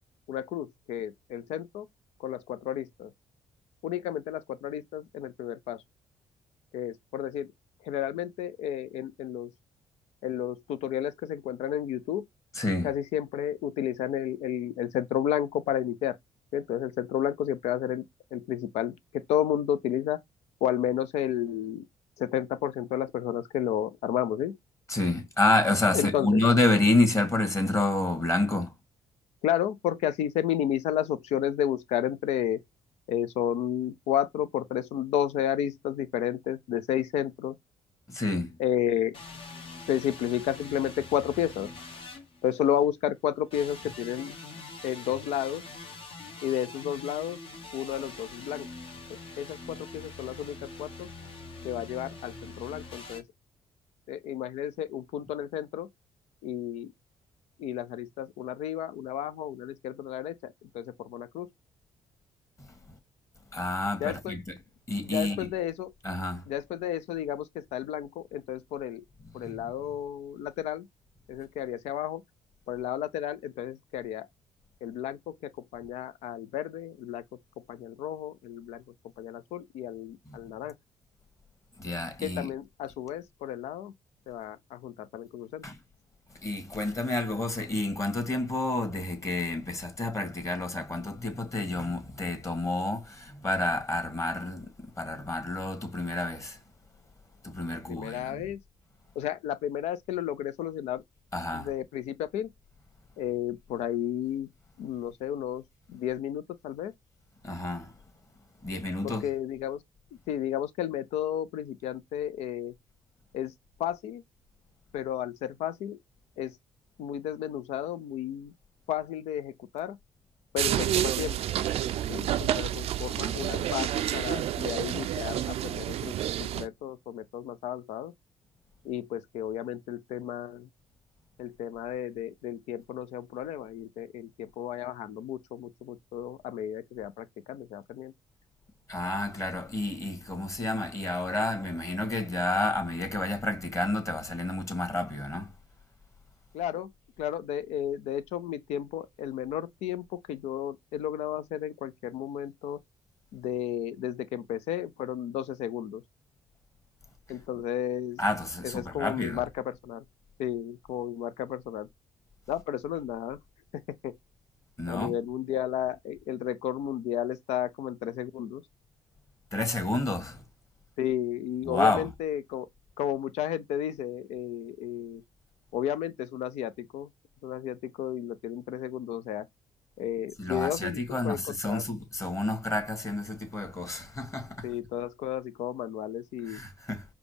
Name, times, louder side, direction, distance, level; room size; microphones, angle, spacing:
voice 1, 0.3-1.9 2.2-3.1 3.8-5.8 6.7-7.5 7.8-9.5 10.2-12.2 12.8-16.2 16.5-18.0 18.3-20.2 20.6-21.8 22.2-24.6 25.9-26.4 29.4-32.6 33.1-37.6 38.6-39.2 39.9-41.7 42.4-44.3 44.8-45.7 46.4-47.4 47.7-48.7 49.1-51.1 51.6-53.2 54.1-55.9 56.4-56.9 57.6-61.5 64.0-64.4 65.0-65.9 66.5-69.0 69.3-70.9 71.3-72.2 72.7-74.3 74.8-77.2 77.7-78.8 79.2-80.7 82.2-83.9 84.3-85.6 97.7-98.6 99.2-101.0 101.5-102.5 103.2-104.5 104.8-105.6 105.9-106.9 109.0-109.8 110.3-112.7 113.3-113.5 113.8-114.2 114.9-116.0 116.4-116.6 117.0-118.5 118.9-120.0 120.5-121.4 122.1-128.1 128.8-130.7 131.4-138.1 146.5-146.9 147.2-152.8 153.3-156.0 157.3-158.2 158.6-160.0 160.4-161.9 162.5-163.4 163.7-164.2 164.9-168.6 171.0-172.7 173.0-175.2 175.7-177.1 177.4-179.4 180.0-181.9 184.6-186.6, left 11 dB, 75° left, 0.5 m, -32 dB
voice 2, 12.5-12.9 24.9-28.7 38.1-38.5 63.5-64.4 64.9-65.5 66.0-66.4 69.4-69.5 80.3-80.4 81.8-82.5 85.6-85.8 86.4-94.7 95.0-96.6 97.4-98.4 101.3-101.7 107.4-107.9 108.6-109.2 138.9-145.5 158.2-159.4 164.8-165.1 169.5-170.4 171.6-172.1 180.4-184.7 186.5-187.0, left 2 dB, 25° left, 1.7 m, -29 dB
sound 1, 39.1-42.9 43.5-53.2, left 3 dB, 55° left, 1.3 m, -44 dB
sound 2, 120.6-126.7, right 11 dB, 60° right, 0.4 m, -29 dB
4.9 x 2.2 x 3.2 m
hypercardioid pair, 55°, 11 cm